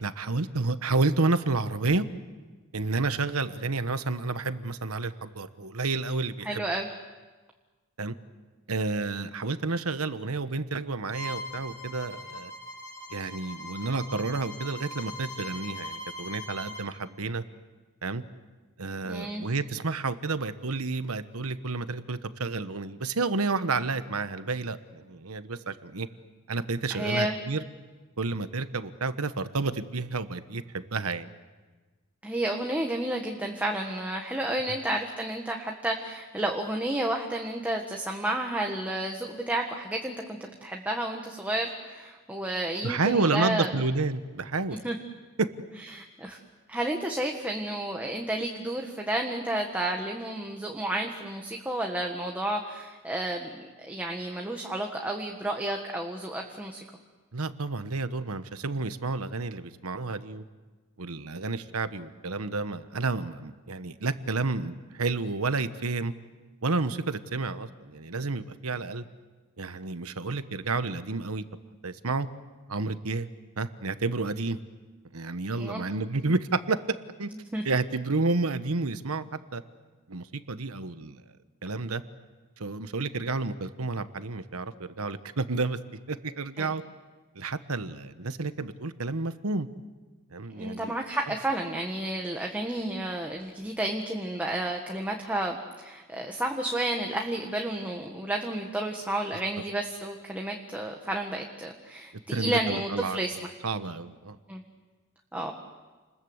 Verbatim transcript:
لأ، حاولت و حاولت وأنا في العربية إن أنا أشغّل أغاني، يعني مثلًا أنا باحب مثلًا علي الحجّار وقليل أوي اللي حلو بيحبه. أوي. تمام، آآ حاولت إن أنا أشغّل أغنية وبنتي راكبة معايا وبتاع وكده آآ يعني وإن أنا أكرّرها وكده لغاية لمّا ابتدت تغنّيها، يعني كانت أغنية على قد ما حبّينا تمام، آآ إمم. وهي تسمعها وكده بقت تقول لي إيه، بقت تقول لي كل ما تركب تقول لي: "طَب شغّل الأغنية دي." بس هي أغنية واحدة علّقت معاها، الباقي لأ، يعني هي دي بس عشان إيه، أنا ابتديت أشغّلها هي كتير كل ما تركب وبتاع وكده، فارتبطت بيها وبقت إيه، تحبّها يعني. هي أغنية جميلة جدًا فعلًا، حلو أوي إن أنت عرفت إن أنت حتى لو أغنية واحدة إن أنت تسمّعها الذوق بتاعك وحاجات أنت كنت بتحبها وأنت صغير، ويمكن باحاول أنضّف ده الودان، باحاول. هل أنت شايف إنه أنت ليك دور في ده، إن أنت تعلّمهم ذوق معيّن في الموسيقى والّا الموضوع آمم، يعني ما لوش علاقة أوي برأيك أو ذوقك في الموسيقى؟ لأ طبعًا ليّا دور، ما أنا مش هاسيبهم يسمعوا الأغاني اللي بيسمعوها دي و والأغاني الشعبي والكلام ده، ما أنا م يعني لا الكلام حلو ولا يتفهم ولا الموسيقى تتسمع أصلًا، يعني لازم يبقى في على الأقل يعني مش هاقول لِك يرجعوا للقديم أوي، طب حتى يسمعوا عمرو دياب، ها، نعتبره قديم، يعني يالّا آه. مع إنه الجيل بتاعنا يعتبروه هم قديم ويسمعوا حتى الموسيقى دي أو ال الكلام ده، مش ه مش هاقول لِك يرجعوا لأم كلثوم ولا عبد الحليم، مش هيعرفوا يرجعوا للكلام ده، بس أ يرجعوا لحتى ال الناس اللي هي كانت بتقول كلام مفهوم، تمام، أنت يعني معاك حق فعلًا، يعني الأغاني الجديدة يمكن بقى كلماتها آآ، صعب شوية إن الأهل يقبلوا إنه ولادهم يفضلوا يسمعوا الأغاني دي بس، والكلمات فعلًا بقت تقيلة الترندات اللي إنه طالعة طفل دي يسمعها. صعبة أوي، آه. إمم، آه.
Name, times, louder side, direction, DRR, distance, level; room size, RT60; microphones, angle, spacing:
voice 1, 0.0-2.1 2.7-6.6 8.0-8.1 8.7-12.5 13.1-17.4 18.0-18.2 18.8-26.1 26.5-27.6 28.2-31.3 42.8-44.8 45.4-45.5 57.3-60.4 61.0-66.1 66.6-69.0 69.6-71.4 71.8-72.3 72.7-73.3 73.6-74.6 75.1-76.8 77.2-77.3 77.6-79.3 79.5-79.6 80.1-81.2 81.6-82.0 82.6-85.8 86.1-86.8 87.3-89.7 90.3-90.9 102.3-104.4, right 3 dB, 80° right, 11 dB, 1.2 m, -30 dB
voice 2, 6.4-6.9 19.0-19.4 26.9-27.4 32.2-43.7 44.8-45.0 45.9-46.4 46.7-56.8 75.6-75.8 77.5-77.6 86.6-86.7 90.5-103.5 104.5-104.6 105.3-105.5, right 1 dB, 5° right, 1 dB, 1.6 m, -31 dB
Bowed string instrument, 11.1-16.9, left 1 dB, 15° left, 3.4 m, -41 dB
29.5 x 21.0 x 8.1 m, 1.3 s
head